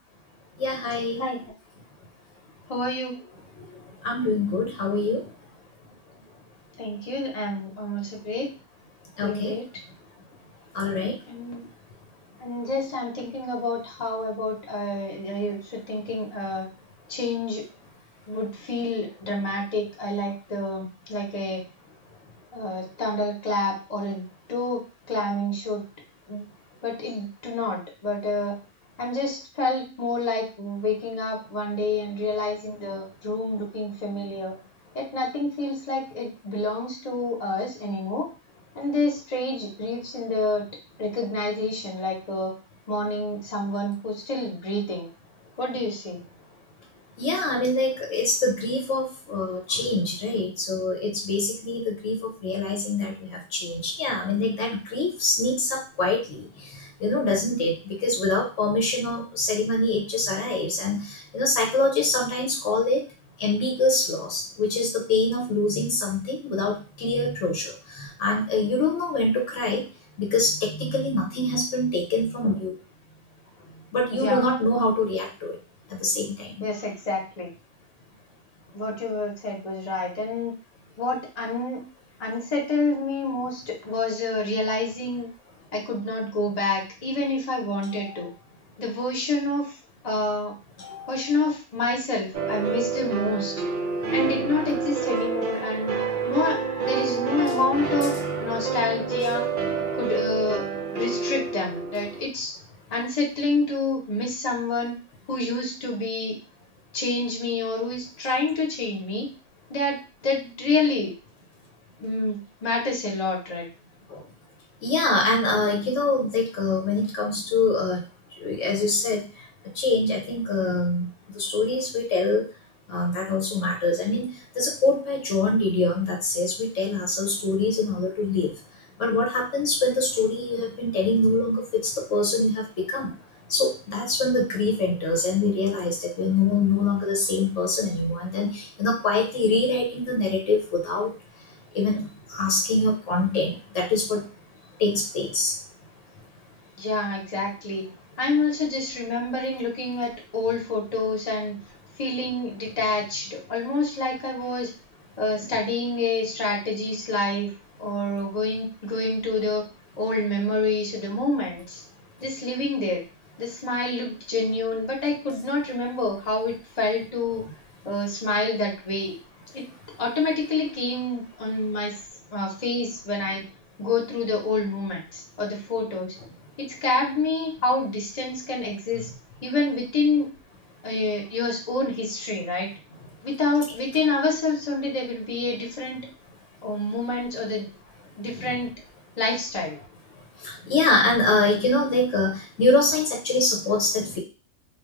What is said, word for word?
Yeah, hi. Hi, how are you? I'm doing good. How are you? Thank you. I'm, I'm also great, doing Okay. great. All right. And and just I'm thinking about how about uh you should thinking uh change would feel dramatic. I like the like a uh, thunderclap or a door clamming should, but it do not. But uh, I'm just felt more like waking up one day and realizing the room looking familiar. Yet nothing feels like it belongs to us anymore. And there's strange griefs in the t- recognition, like uh, mourning someone who's still breathing. What do you say? Yeah, I mean, like, it's the grief of uh, change, right? So it's basically the grief of realizing that you have changed. Yeah, I mean, like, that grief sneaks up quietly, you know, doesn't it? Because without permission or ceremony, it just arrives. And, you know, psychologists sometimes call it ambiguous loss, which is the pain of losing something without clear closure. And uh, you don't know when to cry because technically nothing has been taken from you, but you do Yeah, not know how to react to it at the same time. yes, exactly. What you have said was right. And what un- unsettled me most was uh, realizing I could not go back even if I wanted to. The version of uh, version of myself I missed the most and did not exist anymore. And no, there is no amount of nostalgia could uh, restrict them. Right? It's unsettling to miss someone who used to be change me or who is trying to change me. That that really mm, matters a lot, right? Yeah, and uh, you know, like uh, when it comes to, uh, as you said, a change, I think um, the stories we tell uh, that also matters. I mean, there's a quote by John Didion that says, "We tell ourselves stories in order to live." But what happens when the story you have been telling no longer fits the person you have become? So that's when the grief enters, and we realize that we're no, no longer the same person anymore. And then, you know, quietly rewriting the narrative without even asking your content. That is what takes place. Yeah, exactly. I'm also just remembering looking at old photos and feeling detached, almost like I was uh, studying a strategy's life or going going to the old memories or the moments, just living there. The smile looked genuine, but I could not remember how it felt to uh, smile that way. It automatically came on my s- uh, face when I go through the old moments or the photos. It scared me how distance can exist even within uh, your own history, right? Without within ourselves only, there will be a different uh, moments or the different lifestyle. Yeah, and uh, you know, like uh, neuroscience actually supports that feeling.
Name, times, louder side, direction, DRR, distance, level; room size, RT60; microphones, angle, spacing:
voice 1, 0.6-1.3 4.0-5.2 9.2-9.6 10.7-11.2 47.2-56.4 57.0-63.0 63.4-69.8 70.2-72.8 73.9-75.5 76.0-76.7 87.9-88.2 90.8-91.3 114.1-114.2 114.8-118.0 118.4-119.3 119.8-121.1 121.3-122.4 122.9-124.3 124.6-128.5 129.0-132.6 132.9-133.1 133.5-141.1 141.7-144.3 144.8-145.5 179.0-179.1 188.4-188.5 190.4-194.2, left 2 dB, 70° left, 1 dB, 1.1 m, -24 dB
voice 2, 2.7-3.1 6.8-8.5 9.2-9.6 11.3-11.6 12.4-16.7 17.1-17.6 18.3-21.6 22.5-24.2 24.5-24.8 25.1-25.8 26.3-26.5 26.8-28.5 29.0-34.5 34.9-38.3 38.7-40.6 41.0-42.5 42.9-45.1 45.6-46.2 74.1-74.5 76.6-77.5 78.7-80.5 81.0-81.8 82.2-85.3 85.7-88.3 88.8-89.7 90.0-90.5 91.1-93.5 94.1-95.9 96.2-98.1 98.4-99.4 99.9-100.6 100.9-102.5 102.9-104.9 105.3-106.3 106.9-109.2 109.7-110.0 110.2-111.1 112.0-113.7 146.8-147.8 148.2-151.6 152.0-154.7 155.2-157.5 157.8-159.6 160.0-161.8 162.2-163.0 163.4-167.4 167.8-169.1 169.5-169.6 170.0-172.0 172.3-173.4 173.8-176.1 176.6-179.1 179.4-180.3 180.8-182.7 183.2-186.0 186.6-187.7 188.1-188.7 189.2-189.8, left 2 dB, 35° left, -1 dB, 0.8 m, -27 dB
sound 1, 92.3-102.3, right 5 dB, 60° right, 0.5 m, -28 dB
2.4 x 2.2 x 3.6 m, 0.33 s
omnidirectional pair, 1.4 m